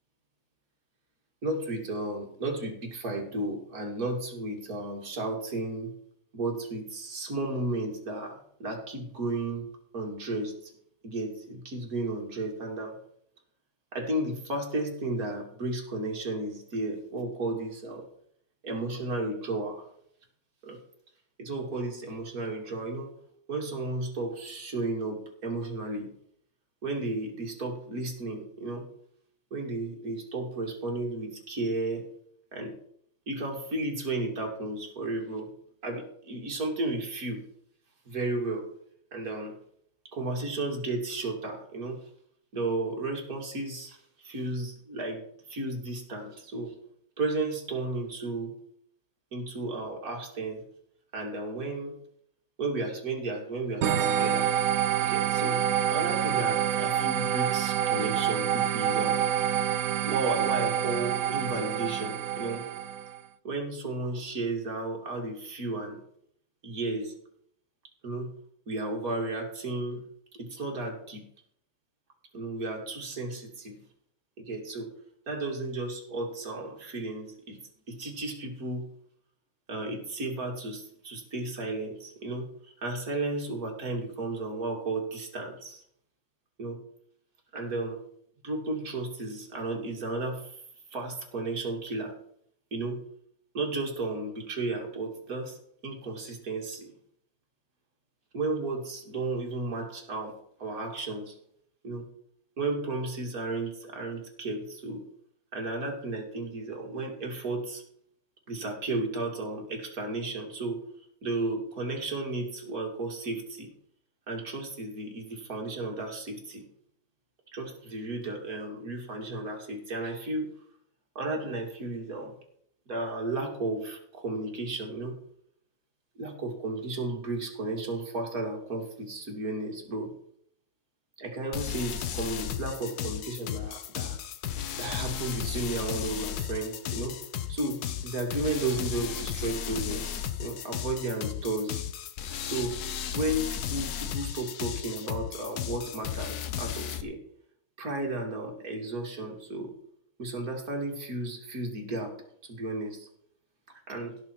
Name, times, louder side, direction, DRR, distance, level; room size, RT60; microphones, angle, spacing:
voice 1, 1.4-5.9 6.3-10.7 11.0-13.0 13.9-18.1 18.6-19.9 20.6-20.8 21.4-23.1 23.5-26.1 26.8-28.9 29.5-32.1 32.5-32.8 33.3-35.5 35.8-37.4 38.1-38.7 39.1-39.6 40.1-42.0 42.5-46.8 47.2-48.5 49.3-50.7 51.1-51.9 52.6-54.5 55.0-55.6 55.9-59.2 60.0-62.7 63.4-66.0 66.6-67.1 68.0-68.3 68.7-70.0 70.3-71.3 72.3-73.8 74.4-74.9 75.3-77.6 77.9-78.8 79.7-82.5 82.8-85.8 86.6-86.8 87.5-88.0 88.4-90.6 90.9-92.2 92.7-93.0 93.5-95.6 95.8-96.9 98.3-101.4 101.8-102.1 102.6-105.0 105.5-107.8 108.5-110.8 111.2-113.7 114.3-116.7 117.5-120.5 121.1-122.4 122.9-125.2 126.2-130.1 131.2-134.2 134.7-137.2 137.5-141.8 142.4-142.8 143.1-147.2 147.8-149.7 150.2-152.2 152.4-153.1 153.7-154.2, right 2 dB, 45° right, 1 dB, 2.7 m, -33 dB
sound 1, 53.8-63.2, right 9 dB, 75° right, 0.8 m, -27 dB
sound 2, 131.5-147.0, left 9 dB, 60° left, 1.2 m, -35 dB
16.5 x 6.7 x 4.6 m, 0.68 s
omnidirectional pair, 2.2 m